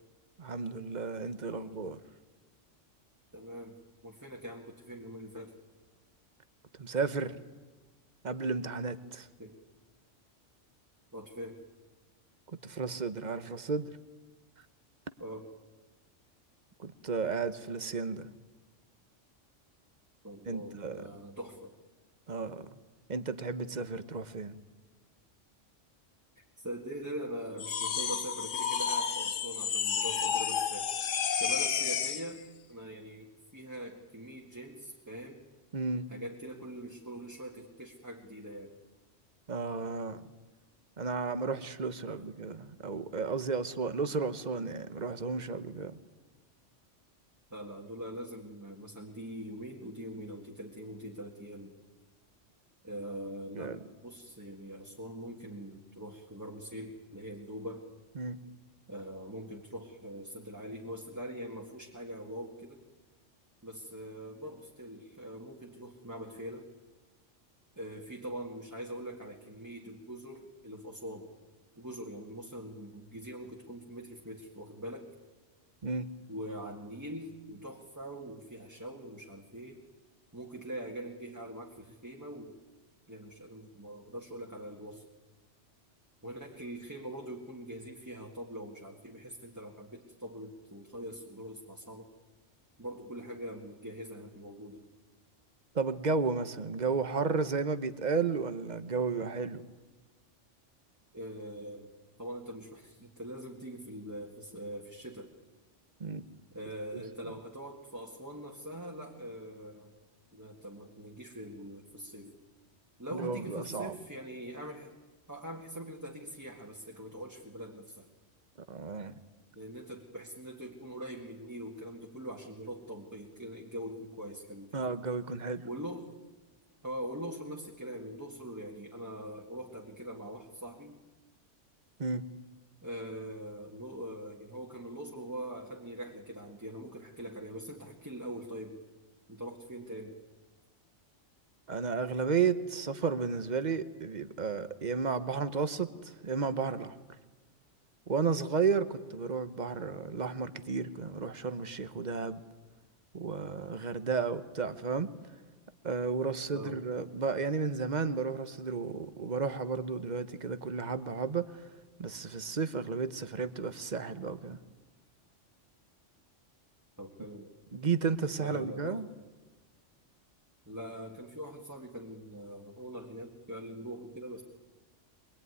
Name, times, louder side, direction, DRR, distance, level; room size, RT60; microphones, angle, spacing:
voice 1, 0.4-2.0 6.8-7.4 8.2-9.3 12.6-13.9 16.8-18.3 20.4-21.0 22.3-22.7 23.1-24.6 35.7-36.1 39.5-40.3 41.0-45.9 53.5-53.8 58.2-58.4 75.8-76.1 95.7-99.6 106.0-106.2 113.1-113.9 118.7-119.2 124.7-125.7 132.0-132.2 141.7-147.0 148.1-152.4 153.1-155.1 155.8-161.6 162.0-164.6 167.7-169.1, right 5 dB, 40° right, 12 dB, 1.1 m, -33 dB
voice 2, 3.3-3.8 4.0-5.5 9.4-9.6 11.1-11.6 15.2-15.5 20.2-21.8 26.4-31.0 31.4-32.4 32.7-35.4 36.1-38.7 42.1-42.3 47.5-51.7 52.8-53.8 54.0-57.8 58.9-62.8 63.6-66.7 67.8-71.3 71.8-75.1 76.3-79.8 80.3-82.5 83.1-85.0 86.2-92.1 92.8-94.8 96.9-97.0 101.1-101.9 102.2-105.3 106.5-109.9 110.3-112.3 113.0-114.9 115.3-118.1 119.6-124.8 125.6-126.1 126.8-131.0 132.8-138.8 139.3-140.2 156.5-156.8 167.0-167.5 168.4-169.0 170.7-174.4, right 1 dB, 15° right, 0 dB, 2.0 m, -43 dB
sound 1, 27.6-32.3, left 7 dB, 90° left, 1.4 m, -31 dB
24.0 x 21.0 x 9.6 m, 1.2 s
omnidirectional pair, 1.3 m